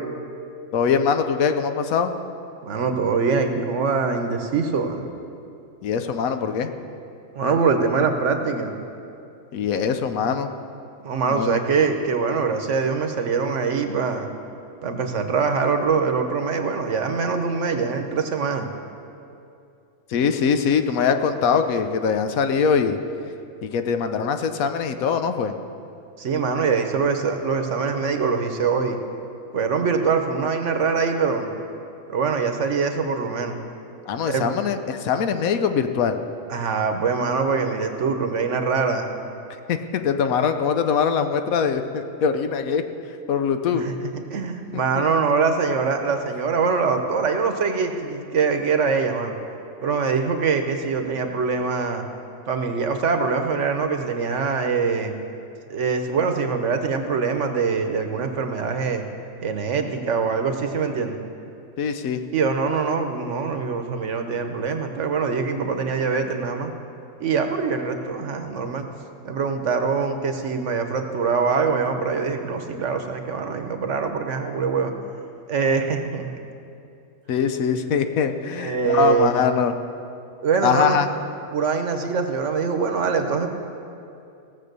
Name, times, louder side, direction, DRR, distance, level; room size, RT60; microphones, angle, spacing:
voice 1, 0.7-2.1 5.8-6.7 9.5-10.5 11.3-11.6 20.1-23.0 23.6-25.5 34.1-36.2 39.7-42.8 43.3-43.8 45.0-45.1 61.8-62.2 77.3-79.7 80.6-81.1, left 6 dB, 75° left, 8 dB, 1.1 m, -22 dB
voice 2, 2.6-5.1 7.3-8.8 11.0-14.3 14.8-18.7 26.2-29.0 29.5-31.5 32.1-33.6 34.3-34.5 36.5-39.1 43.7-49.3 49.8-52.1 52.5-55.1 55.7-59.0 59.4-61.2 62.3-66.7 67.2-68.9 69.2-74.9 75.5-76.3 78.6-79.4 80.4-81.0 81.5-83.5, right 5 dB, 60° right, 6 dB, 1.1 m, -23 dB
17.0 x 6.9 x 6.7 m, 2.6 s
omnidirectional pair, 1.5 m